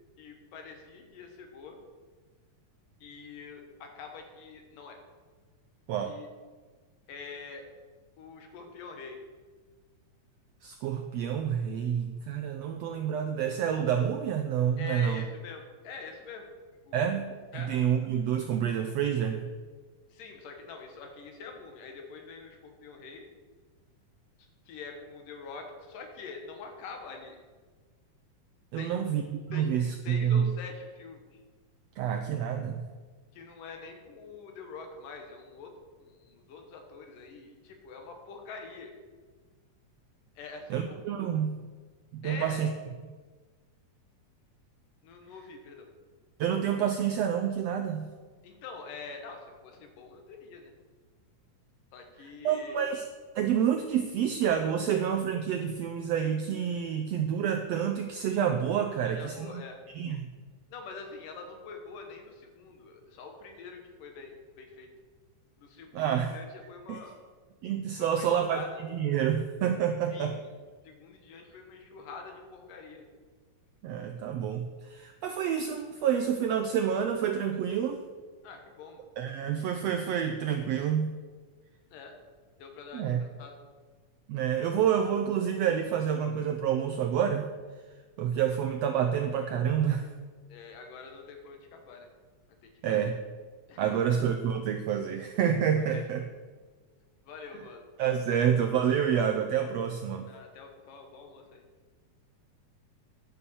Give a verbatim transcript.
E parecia que ia ser boa. E acaba que não é. Qual? E é o Escorpião Rei. Escorpião Rei. Cara, eu não tô lembrado dessa. É o da Múmia? Não, não é É esse não. mesmo. É esse mesmo. É? Que tem É. um e o dois com Brendan Fraser? Sim, só que não, isso aqui isso é a Múmia. Aí depois vem o Escorpião Rei, que é com o The Rock. Só que não acaba ali. Eu não Tem, vi, não vi tem esse seis ou filme. sete filmes. Ah, que nada. Que não é nem com o The Rock mais, é um outro, uns outros atores aí. Tipo, é uma porcaria. É Eu assim, não tenho, não tenho paciência. é. Não, não ouvi, perdão. Eu não tenho paciência não, que nada. Então, é. Não, se fosse bom eu teria, né? Só Não, mas que. é de muito difícil, Iago, você ver uma franquia de filmes aí que, que dura tanto e que seja boa, cara, Seja que se boa, é. mantenha. Não, mas assim, ela não foi boa nem no segundo. Só o primeiro que foi bem, bem feito. No segundo em Ah, diante já foi uma, e só, uma só lavagem de enxurrada. dinheiro. Sim, do segundo em diante foi uma enxurrada de porcaria. É, tá bom. Mas foi isso, foi isso o final de semana, foi tranquilo. Ah, que bom. É, foi, foi, foi tranquilo. É, deu pra dar uma É, descansada. né, eu vou, eu vou inclusive ali fazer alguma coisa pro almoço agora, porque a fome tá batendo pra caramba. É, agora não tem pra onde escapar, né? Vai ter que fazer. É, agora sou eu que vou ter que fazer. É, valeu, mano. Tá certo, valeu, Iago, até a próxima. Até o bom almoço aí.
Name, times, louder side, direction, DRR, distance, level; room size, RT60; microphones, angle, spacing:
voice 1, 0.2-1.8 3.0-5.0 6.1-6.3 7.1-7.7 8.2-9.2 14.8-16.5 16.9-17.7 20.1-23.3 24.4-27.4 28.8-29.1 29.5-31.4 33.3-35.7 36.0-38.9 40.4-41.0 42.2-42.7 45.0-45.9 48.4-50.7 51.9-52.9 59.0-59.8 60.7-64.9 65.6-67.1 68.0-68.8 70.1-70.6 70.8-73.1 78.4-79.1 81.9-82.1 82.6-83.6 90.5-92.1 92.6-93.1 93.7-94.2 95.9-96.0 97.2-97.9 98.3-98.5 100.3-101.6, left 4 dB, 90° left, 4 dB, 3.1 m, -45 dB
voice 2, 10.6-15.2 16.9-19.5 28.7-30.5 32.0-32.8 40.7-41.6 42.1-42.7 46.4-48.1 52.4-53.0 53.4-59.6 59.9-60.4 65.9-66.3 66.9-67.0 67.6-68.6 68.9-70.3 73.8-78.0 79.2-81.1 82.9-83.2 84.3-87.5 88.2-90.1 92.8-93.2 93.8-96.2 98.0-100.3, right 8 dB, 85° right, 5 dB, 1.4 m, -28 dB
10.5 x 6.8 x 7.1 m, 1.4 s
omnidirectional pair, 3.7 m